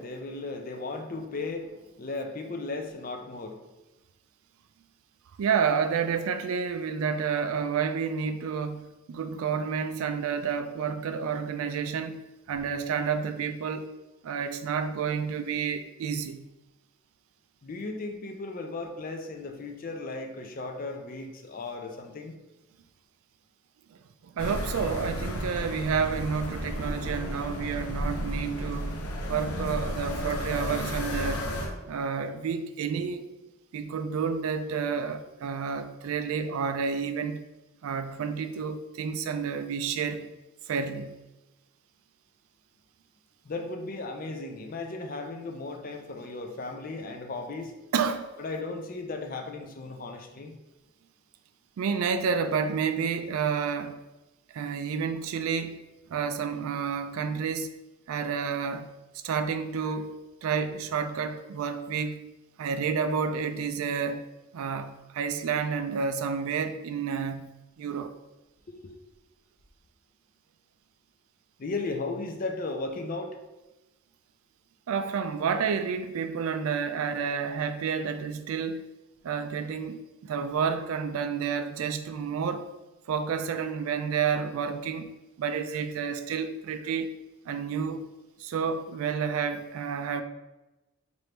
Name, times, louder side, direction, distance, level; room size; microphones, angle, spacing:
voice 1, 0.0-3.6 17.6-22.3 43.4-47.7 48.4-50.5 68.7-68.9 71.6-73.4, left 3 dB, 40° left, 0.4 m, -36 dB
voice 2, 5.4-12.2 12.5-13.9 14.2-16.5 24.2-28.9 29.3-31.6 31.9-33.2 33.7-37.4 37.8-40.3 40.7-41.2 47.9-48.3 51.8-54.0 54.5-55.8 56.1-57.7 58.1-58.9 59.2-62.2 62.6-64.2 64.5-68.1 74.9-78.8 79.2-82.7 83.1-85.1 85.4-87.1 87.5-88.1 88.4-90.2, right 6 dB, 75° right, 0.3 m, -30 dB
sound 1, 24.4-31.7, equal, 80° left, 0.7 m, -33 dB
4.4 x 2.6 x 3.3 m
head